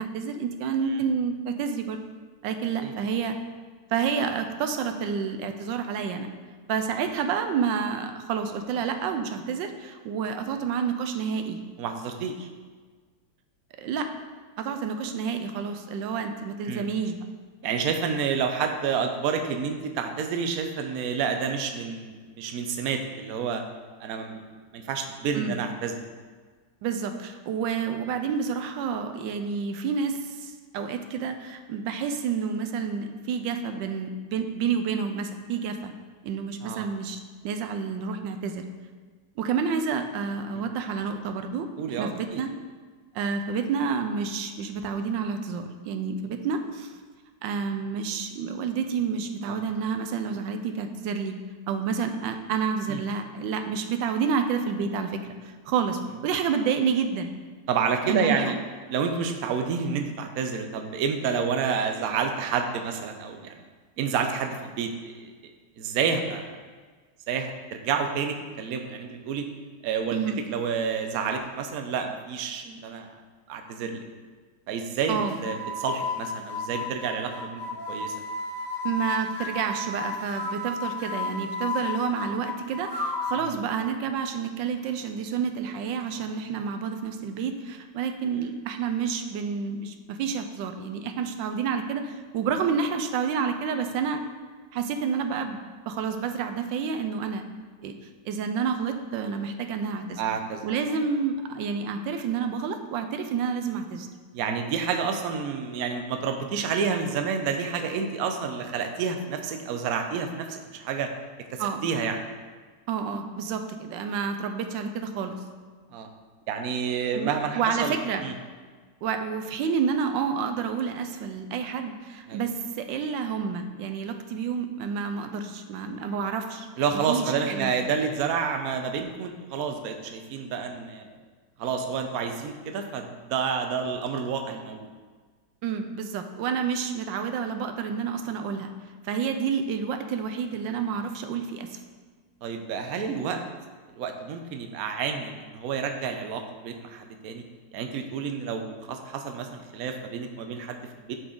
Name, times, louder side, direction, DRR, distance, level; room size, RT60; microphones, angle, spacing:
voice 1, 0.0-2.0 2.4-3.4 3.9-6.3 6.7-11.6 13.8-14.1 14.6-17.2 25.3-25.6 26.8-35.9 36.2-38.6 39.4-41.7 42.0-42.5 43.1-46.9 47.4-51.4 51.7-57.3 58.1-58.5 70.1-70.4 75.1-75.4 78.8-94.2 94.7-95.6 95.9-97.4 97.8-97.9 98.3-100.2 100.6-104.1 111.6-111.8 112.9-115.4 117.1-118.2 119.0-126.7 127.1-127.8 135.6-138.7 139.0-141.8, right 6 dB, 85° right, 7 dB, 1.3 m, -29 dB
voice 2, 11.8-12.5 16.7-16.9 17.6-23.6 24.0-24.4 24.7-25.9 36.6-36.9 40.5-40.6 41.8-42.4 49.4-49.6 52.9-53.0 57.7-58.5 58.9-63.5 64.0-65.3 65.8-66.5 67.3-69.5 69.8-70.2 70.5-73.1 73.5-74.0 74.7-77.6 77.9-78.1 83.3-83.6 100.2-100.6 104.3-111.1 111.5-112.2 115.9-116.1 116.5-118.3 122.3-122.4 126.8-131.1 131.6-134.9 142.4-143.4 143.9-147.4 147.7-151.1, right 6 dB, 65° right, 5 dB, 0.9 m, -29 dB
sound 1, 75.3-83.5, left 3 dB, 25° left, 0.5 m, -33 dB
9.2 x 4.2 x 3.8 m, 1.5 s
omnidirectional pair, 2.0 m